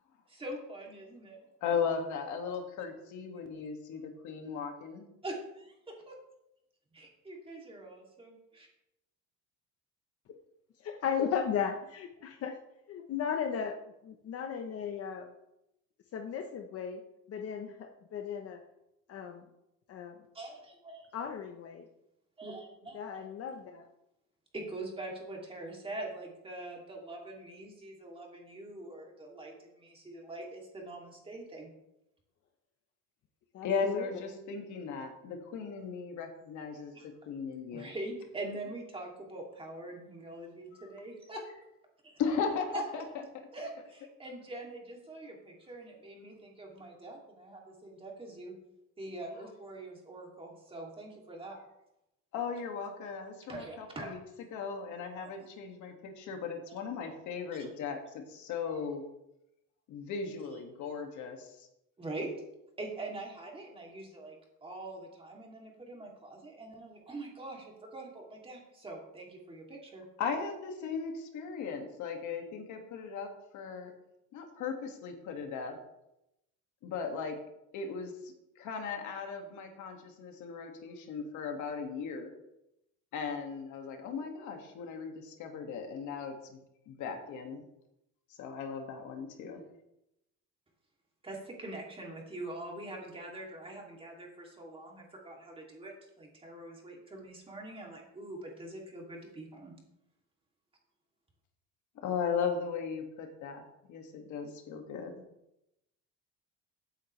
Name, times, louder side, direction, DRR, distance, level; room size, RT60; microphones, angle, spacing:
voice 1, 0.3-1.4 5.2-6.1 6.9-8.7 20.3-21.1 22.4-23.3 24.5-31.7 36.6-36.7 36.9-37.1 37.7-41.4 42.0-42.2 42.7-42.8 43.5-48.5 49.0-51.6 53.5-54.1 56.7-56.8 57.6-57.7 62.0-62.3 62.8-64.4 64.6-70.0 91.2-99.7, right 2 dB, 15° right, -1 dB, 2.8 m, -44 dB
voice 2, 1.6-5.0 33.6-37.0 37.3-37.9 42.2-43.0 52.3-54.2 54.5-59.0 59.9-61.7 70.2-73.9 74.3-75.8 76.8-77.4 77.7-82.3 83.1-86.6 86.9-87.6 88.4-89.6 102.0-105.2, left 6 dB, 65° left, 3 dB, 2.1 m, -37 dB
voice 3, 10.8-12.6 12.9-13.8 14.0-15.3 16.1-17.0 17.3-18.6 19.1-19.5 19.9-20.2 21.1-21.9 22.9-23.9 33.5-34.1, left 7 dB, 45° left, 4 dB, 1.0 m, -36 dB
15.5 x 8.5 x 3.3 m, 0.87 s
cardioid pair, 145°, 32 cm